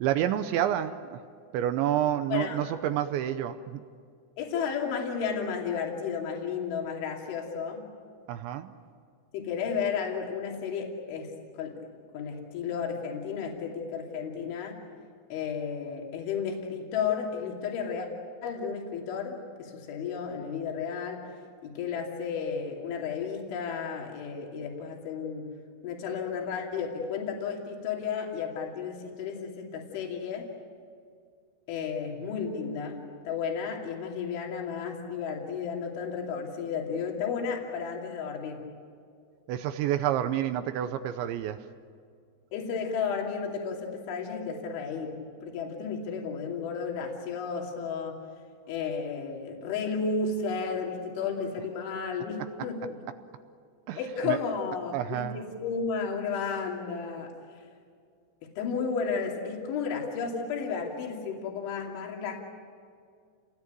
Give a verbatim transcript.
La había anunciada, pero no, no, no Bueno, supe más de ello. eso es algo más liviano, más divertido, más lindo, más gracioso. Ajá. Si querés ver alguna serie es con, con estilo argentino, estética argentina, eh, es de un escritor, es la historia real de un escritor que sucedió en la vida real y que él hace una revista eh, y después hace un- una charla en una radio que cuenta toda esta historia y a partir de esa historia se hace esta serie eh, muy linda, está buena y es más liviana, más divertida, no tan retorcida. Te digo, está buena para antes de dormir. Eso sí deja dormir y no te causa pesadillas. Ese deja dormir, no te causa pesadillas y te hace reír. Porque aparte es una historia como de un gordo gracioso, eh, re loser, viste, todo le sale mal. Es Me- como el que Ajá. suma una banda. Está muy buena, es, es como gracioso, es para divertirse un poco más, más relajado.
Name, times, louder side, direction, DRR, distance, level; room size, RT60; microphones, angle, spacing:
voice 1, 0.0-1.2 1.5-3.8 8.3-8.7 39.5-41.6 53.9-54.0 54.2-54.4 54.9-55.4, right 11 dB, 80° right, 10 dB, 2.8 m, -29 dB
voice 2, 4.4-7.9 9.3-11.8 12.1-14.8 15.3-18.1 18.4-21.2 21.6-25.5 25.8-30.5 31.7-38.6 42.5-48.2 48.7-53.0 54.0-57.3 58.4-62.4, left 6 dB, 70° left, 1 dB, 5.0 m, -33 dB
29.5 x 21.0 x 9.2 m, 2.2 s
omnidirectional pair, 5.8 m